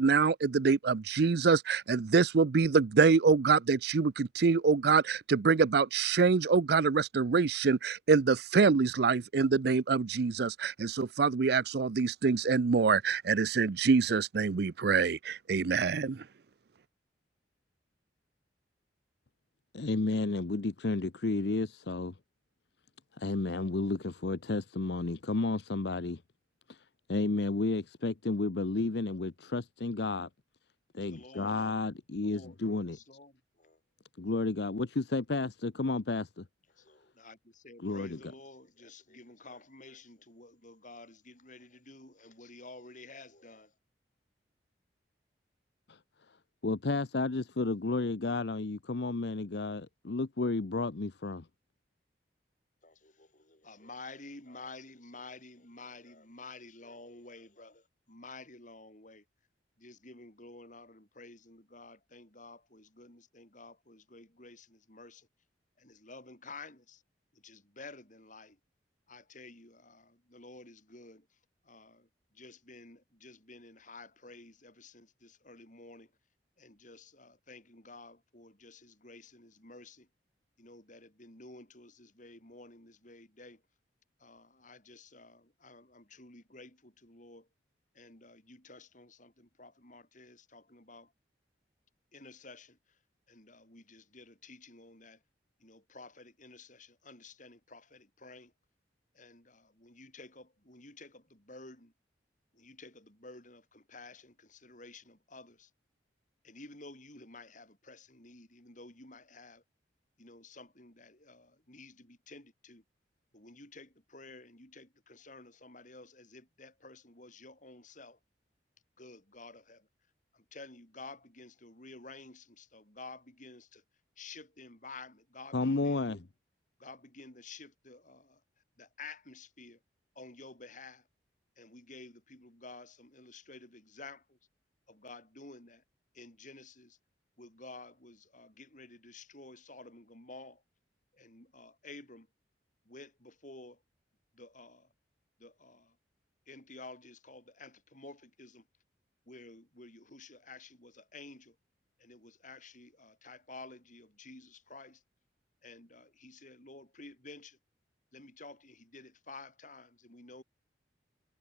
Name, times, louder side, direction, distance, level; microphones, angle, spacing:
voice 1, 0.0-16.2, right 5 dB, 60° right, 0.5 m, -25 dB
voice 2, 19.7-22.1 23.2-26.2 26.7-26.8 27.1-30.3 30.9-33.0 34.2-36.4 37.8-38.3 45.9-46.0 46.6-51.4 125.5-126.2, left 3 dB, 65° left, 0.8 m, -32 dB
voice 3, 31.1-31.5 32.2-32.6 32.9-33.3 33.6-33.8 36.8-43.7 52.8-59.2 59.8-65.3 65.8-67.0 67.3-68.6 69.1-71.3 71.7-72.1 72.3-76.1 76.6-80.1 80.6-83.6 84.2-87.5 88.0-91.1 92.1-92.8 93.3-95.2 95.6-98.5 99.2-101.9 102.5-105.7 106.4-109.6 110.2-112.8 113.3-118.2 119.0-119.9 120.3-123.8 124.2-126.2 126.8-128.4 128.8-129.8 130.2-131.0 131.6-134.4 134.9-135.8 136.1-137.0 137.4-140.6 141.2-142.3 142.9-143.8 144.4-144.9 145.4-145.9 146.5-148.6 149.3-151.5 152.0-155.0 155.6-157.6 158.1-160.4, left 3 dB, 45° left, 7.1 m, -51 dB
head